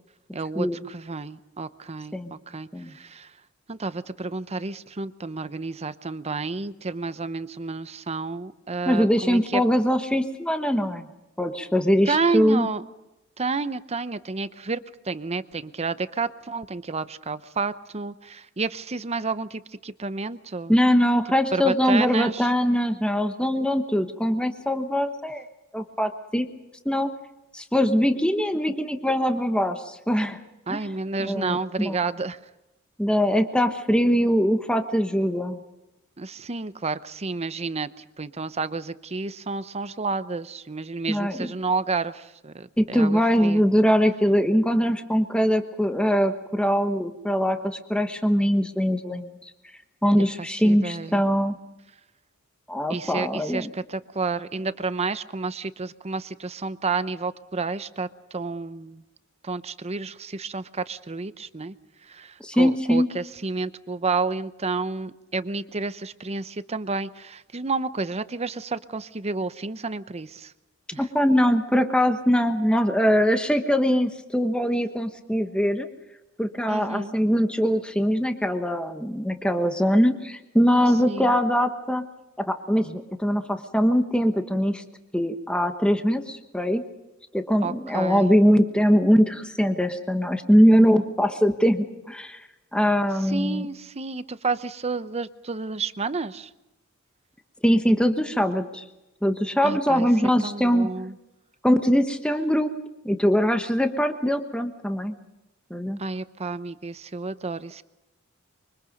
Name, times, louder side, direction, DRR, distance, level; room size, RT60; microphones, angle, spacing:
voice 1, 0.3-2.2 2.5-3.3 3.7-9.6 12.1-12.8 13.4-20.8 21.5-22.5 30.7-32.4 36.2-43.6 50.1-51.2 52.9-59.0 59.4-61.7 62.0-70.5 70.9-71.1 76.7-77.1 81.1-81.3 87.6-88.3 93.2-96.5 99.6-100.1 100.4-101.2 106.0-107.8, right 4 dB, 30° right, 13 dB, 0.8 m, -30 dB
voice 2, 8.9-11.1 11.4-12.7 20.7-25.4 25.7-26.5 26.8-27.1 27.5-30.4 30.7-30.8 31.2-32.1 33.0-35.6 41.1-41.5 42.8-49.4 50.0-51.6 52.7-53.7 62.4-63.1 71.0-75.9 76.4-82.0 82.5-84.8 85.1-86.8 87.3-92.4 92.7-93.7 97.6-98.8 99.2-100.9 101.6-102.7 103.0-105.1 105.7-106.0, equal, 5° left, 6 dB, 1.2 m, -22 dB
25.5 x 24.0 x 5.3 m, 0.97 s
head